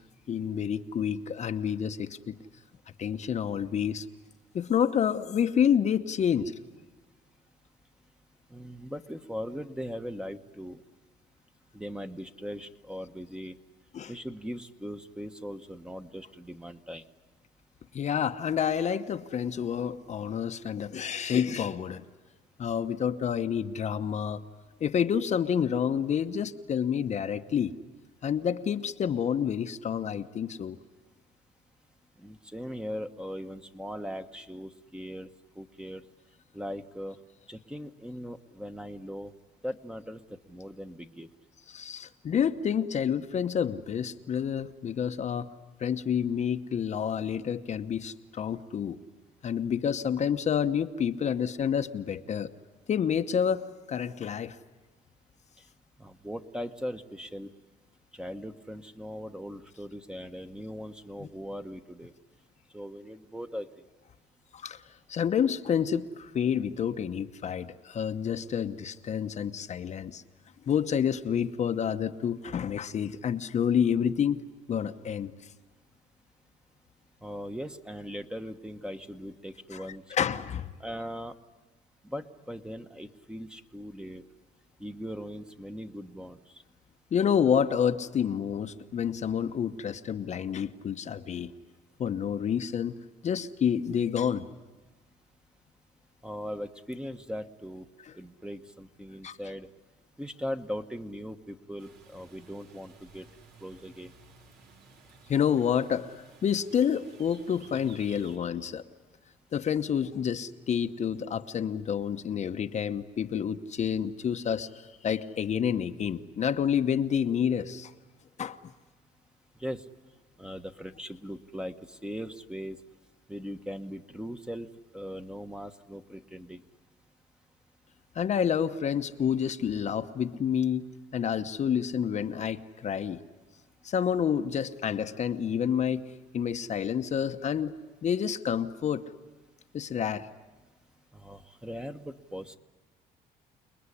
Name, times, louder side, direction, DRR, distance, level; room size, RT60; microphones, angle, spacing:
voice 1, 0.3-2.4 3.0-4.1 4.5-6.6 13.9-14.1 17.9-22.1 22.6-24.4 24.8-27.7 28.2-30.8 41.7-45.5 45.8-49.0 49.4-52.5 52.9-54.6 61.2-61.3 64.5-64.8 65.1-70.2 70.6-74.4 74.7-75.3 79.7-80.7 87.1-91.5 92.0-93.0 93.2-94.5 98.0-98.1 99.2-99.4 105.3-108.8 109.5-117.9 118.4-118.7 128.1-133.2 133.8-136.0 136.3-137.7 138.0-139.0 139.7-140.3, left 8 dB, 45° left, 8 dB, 0.9 m, -29 dB
voice 2, 8.5-10.8 11.7-13.6 14.1-17.0 32.2-35.3 35.6-36.0 36.5-37.2 37.5-39.3 39.6-40.2 40.5-41.3 56.0-57.5 58.1-62.1 62.7-63.8 77.2-80.0 80.8-81.4 82.0-84.2 84.8-86.6 96.2-97.9 98.1-99.7 100.2-103.3 103.6-104.1 119.6-119.8 120.4-122.8 123.3-124.7 124.9-126.6 141.1-142.6, equal, 5° right, 7 dB, 1.1 m, -39 dB
sound 1, 101.8-108.4, right 4 dB, 80° right, 4.1 m, -55 dB
29.5 x 20.5 x 9.9 m, 1.2 s
cardioid pair, 110°, 17 cm